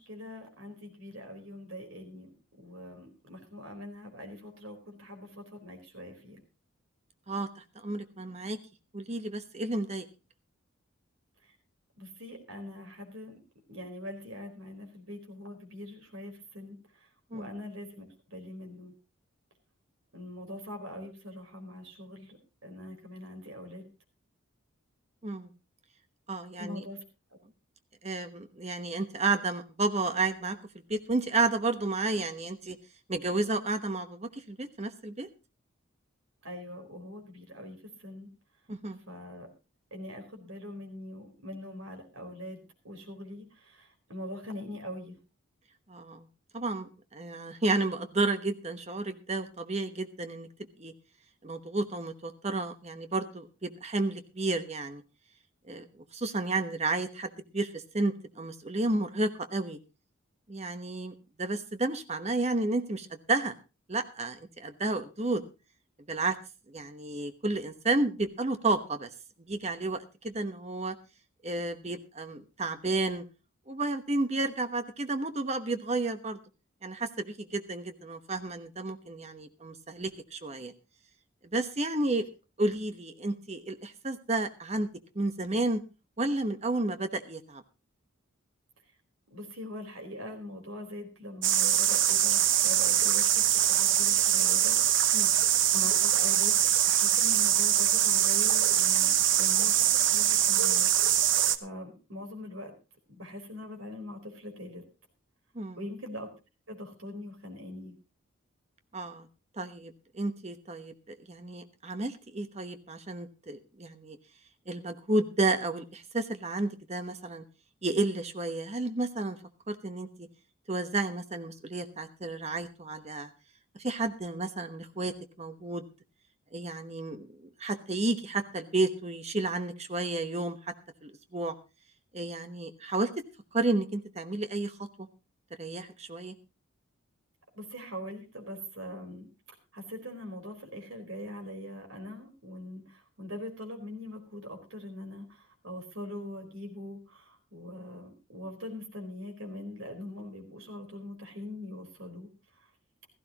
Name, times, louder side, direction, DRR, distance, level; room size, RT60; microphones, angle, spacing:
voice 1, 0.0-2.3 2.6-6.4 12.0-13.4 13.7-18.9 20.1-23.9 26.6-27.0 36.4-38.3 39.1-39.5 39.9-42.6 42.8-45.2 89.3-94.8 95.7-96.5 96.8-100.9 101.6-102.7 103.1-104.8 105.8-106.3 106.7-108.0 137.5-139.3 139.7-152.3 152.6-152.7, left 1 dB, 75° right, 3 dB, 4.2 m, -42 dB
voice 2, 7.8-8.6 8.9-10.1 17.3-17.5 25.2-25.5 26.3-26.8 28.0-30.6 30.9-32.8 33.1-35.3 38.7-39.0 45.9-46.3 46.5-50.5 50.8-50.9 51.4-55.0 55.7-55.9 56.1-59.8 60.5-63.5 63.9-65.4 66.1-66.4 66.7-69.1 69.5-70.9 71.4-73.2 73.7-76.4 76.8-80.7 81.4-82.3 82.6-84.9 85.1-85.8 86.2-87.6 95.1-95.4 105.5-105.8 108.9-109.3 109.6-110.9 111.3-114.2 114.7-117.4 117.8-119.4 119.7-120.3 120.7-123.3 123.8-125.8 126.5-130.7 131.0-131.5 132.1-133.1 133.5-135.1 135.6-136.3, right 2 dB, 30° right, 9 dB, 1.1 m, -31 dB
sound 1, 91.4-101.6, right 11 dB, 60° right, 0.8 m, -23 dB
16.0 x 14.5 x 2.9 m, 0.30 s
head